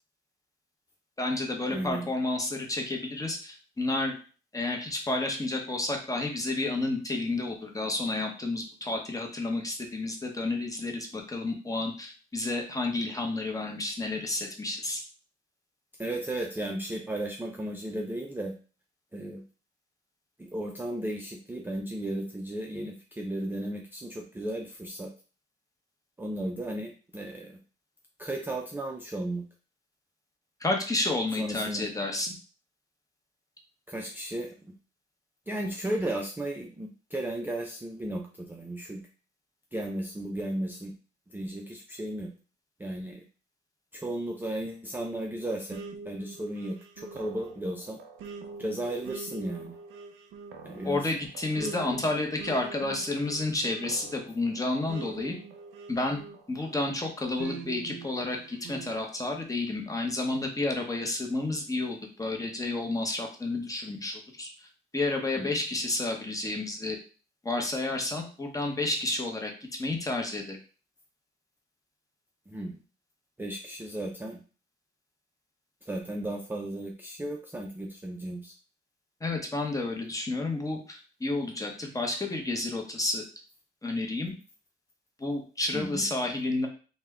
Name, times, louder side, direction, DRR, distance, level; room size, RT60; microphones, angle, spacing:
voice 1, 1.2-4.2 4.5-15.0 30.6-32.3 50.8-55.4 55.9-56.2 56.5-64.5 64.9-67.0 67.4-69.5 69.8-70.6 79.2-83.2 83.8-84.3 85.2-86.7, left 2 dB, 15° left, 2 dB, 0.9 m, -31 dB
voice 2, 1.7-2.1 16.0-18.5 19.1-19.4 20.4-25.1 26.2-27.6 28.2-29.5 31.4-31.9 33.9-34.7 35.5-39.0 39.7-40.9 41.3-42.3 42.8-43.2 43.9-48.0 48.6-49.8 50.6-51.1 51.6-51.8 65.4-65.5 72.5-72.8 73.4-74.4 75.8-78.5 85.7-86.0, right 1 dB, 10° right, 1 dB, 0.4 m, -35 dB
sound 1, 45.7-56.8 57.4-58.9, right 5 dB, 85° right, 0.5 m, -44 dB
3.3 x 2.2 x 3.4 m, 0.37 s
cardioid pair, 90°, 20 cm